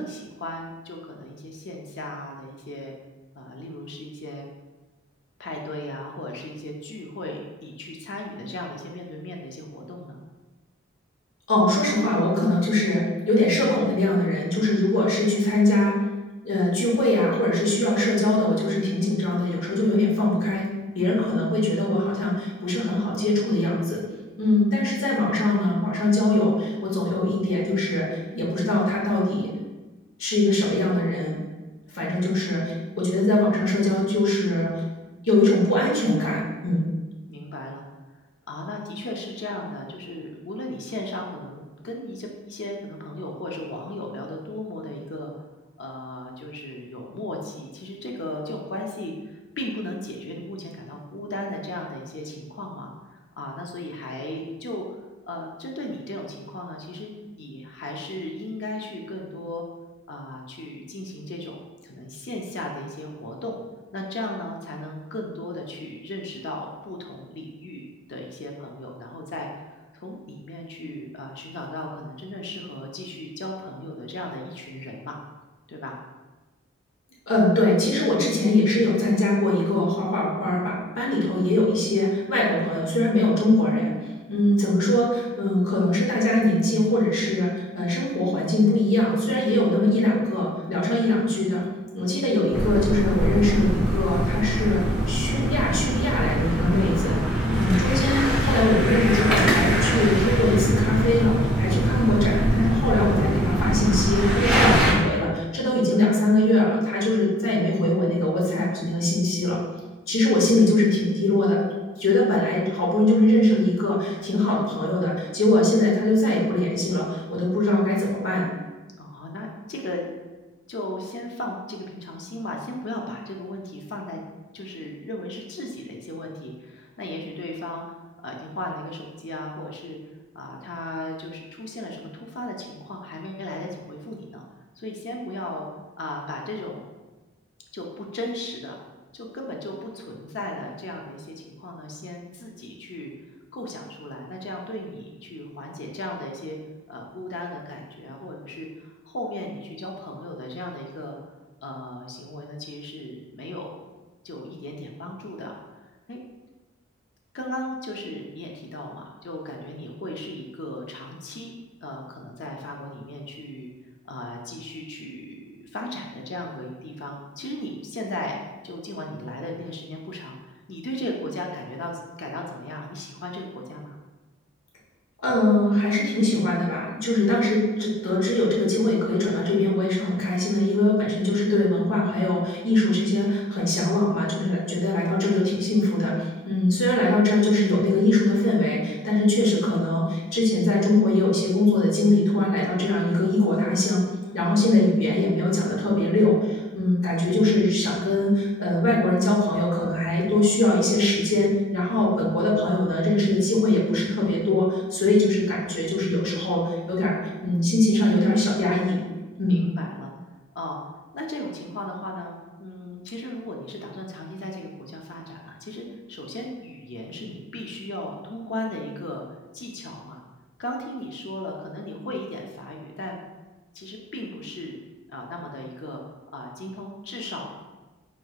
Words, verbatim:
更喜欢就可能一些线下的一些呃，例如是一些派对呀，或者是一些聚会，你去参与的这样的一些面对面的一些活动呢？哦，说实话，我可能就是有点社恐的那样的人，就是如果是去参加，呃，聚会呀，或者是需要社交的，我就是挺紧张的，有时候就有点放不开，别人可能会觉得我好像不是很好接触的样子。嗯，但是在网上呢，网上交友，我总有一点就是也不知道他到底是一个什么样的人，反正就是我觉得在网上社交就是有一种不安全感，嗯。明白了。啊，那的确是这样的，就是无论你线上可能跟一些一些可能朋友或者是网友聊得多么的一个呃，就是有默契，其实这个这种关系并不能解决你目前感到孤单的这样的一些情况嘛。啊，那所以还就呃，针对你这种情况呢，其实你还是应该去更多啊、去进行这种可能线下的一些活动。那这样呢，才能更多的去认识到不同领域的一些朋友，然后再从里面去，呃，寻找到可能真正适合继续交朋友的这样的一群人嘛，对吧？嗯，对，其实我之前也是有参加过一个画画班儿吧，班里头也有一些外国朋友，虽然没有中国人。嗯，怎么说，嗯，可能是大家年纪或者是，呃，生活环境不一样，虽然也有那么一两个聊上一两句的。我记得有一个就是我认识的一个，她是叙亚叙利亚来的一个妹子，嗯，中间后来我们认识之后还去喝过一次咖啡了，还去看过展，但是后来我再给她发信息，她又不回了，这都已经两三个月了，她就是再也没回我那个 WhatsApp 那个信息了。其实我心里就是挺低落的，觉得本来好不容易就是认识了一个挺好的朋友的，结果现在她就再也不联系了，我都不知道该怎么办。哦，那这个就先放这个平常心吧，先不要把这个问题放在就是认为是自己的一些问题。那也许对方呃已经换了一个手机啊，或者是啊、他就是出现了什么突发的情况，还没来得及回复你呢。所以先不要啊、把这种就不真实的，就根本就不存在的这样的一些情况呢，先自己去构想出来。那这样对你去缓解这样的一些呃孤单的感觉啊，或者是后面你去交朋友的这样的一个呃行为呢，其实是没有就一点点帮助的。哎，刚刚就是你也提到嘛，就感觉你会是一个长期呃，可能在法国里面去呃继续去发展的这样的一个地方。其实你现在就尽管你来的那个时间不长，你对这个国家感觉到感到怎么样？你喜欢这个国家吗？嗯，还是挺喜欢的吧。就是当时知得知有这个机会可以转到这边，我也是很开心的，因为我本身就是对文化还有艺术这些很向往嘛，就是觉得来到这儿就挺幸福的。嗯，虽然来到这儿就是有那个艺术的氛围，但是确实可能之前在中国也有一些工作的经历，突然来到这样一个异国他乡，然后现在语言也没有讲的特别溜，嗯，感觉就是想跟呃外国人交朋友，可能还多需要一些时间。然后本国的朋友呢，认识的机会也不是特别多，所以就是感觉就是有时候有点儿嗯心情上有点儿小压抑。嗯。明白了。哦，那这种情况的话呢，嗯，其实如果你是打算长期在这个国家发展啊，其实首先语言是你必须要通关的一个技巧嘛。刚听你说了，可能你会一点法语，但其实并不是啊、那么的一个啊、精通，至少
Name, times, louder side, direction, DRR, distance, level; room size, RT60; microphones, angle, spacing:
voice 1, 0.0-3.0 3.4-4.5 5.4-10.2 37.3-37.9 38.5-45.3 45.8-54.8 55.3-59.6 60.1-61.6 61.8-63.6 63.9-75.2 75.7-76.0 97.4-97.6 119.0-120.0 120.7-124.2 124.5-130.0 130.3-134.4 134.8-135.6 136.0-136.8 137.7-138.8 139.1-143.1 143.5-146.6 146.9-151.2 151.6-153.8 154.2-155.8 156.1-156.2 157.3-161.5 161.8-163.7 164.1-168.4 168.6-171.9 172.2-174.0 194.2-194.4 209.5-210.1 210.5-210.8 211.1-212.3 212.6-219.3 219.5-220.2 220.6-223.2 223.7-224.8 225.1-226.0 226.3-227.5, left 1 dB, 55° left, 1 dB, 0.4 m, -36 dB
voice 2, 11.5-16.0 16.4-20.7 20.9-24.0 24.4-29.5 30.2-31.4 31.9-34.7 35.2-36.9 77.3-83.9 84.3-91.6 91.9-97.1 97.5-109.6 110.1-111.6 112.0-118.5 175.2-194.0 194.3-209.0 209.4-209.6, left 2 dB, 85° left, -3 dB, 1.1 m, -22 dB
sound 1, 92.5-104.9, right 1 dB, 5° right, 0.6 m, -23 dB
4.5 x 3.2 x 2.3 m, 1.2 s
head